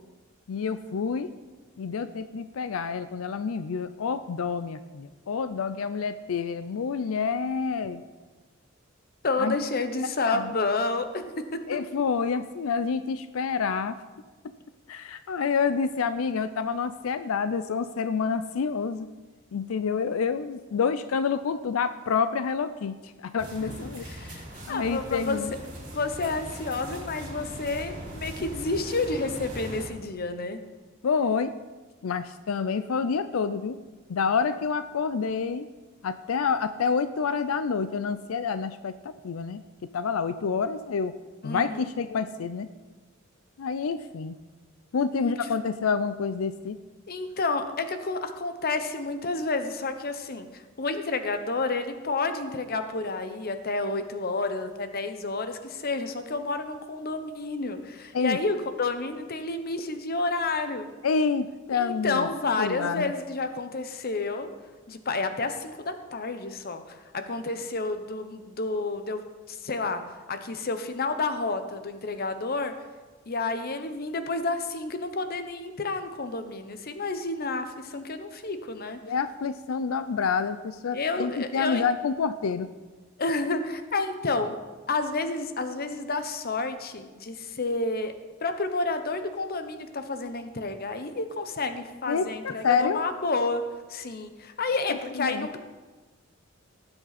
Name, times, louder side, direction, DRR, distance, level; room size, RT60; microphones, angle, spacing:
voice 1, 0.5-1.3 1.8-8.0 9.4-9.6 10.3-10.5 11.7-14.0 14.9-19.1 19.5-24.0 24.7-25.5 31.0-31.5 32.0-33.8 34.1-35.7 36.0-39.6 39.9-41.1 41.4-42.7 43.6-44.3 44.9-46.8 58.1-58.4 61.0-62.3 62.6-63.1 79.0-82.7 92.1-93.0 94.9-95.5, left 5 dB, 90° left, 12 dB, 0.4 m, -28 dB
voice 2, 9.2-11.8 23.6-24.4 24.7-25.4 25.6-30.6 41.4-41.9 45.1-45.3 47.1-60.9 61.7-64.5 64.9-72.7 73.3-79.0 80.9-81.8 83.2-84.6 84.9-88.1 88.4-93.6 93.9-95.6, left 3 dB, 50° left, 8 dB, 1.0 m, -30 dB
sound 1, 23.4-29.9, right 1 dB, 35° right, 4.5 m, -40 dB
19.0 x 7.9 x 4.2 m, 1.3 s
head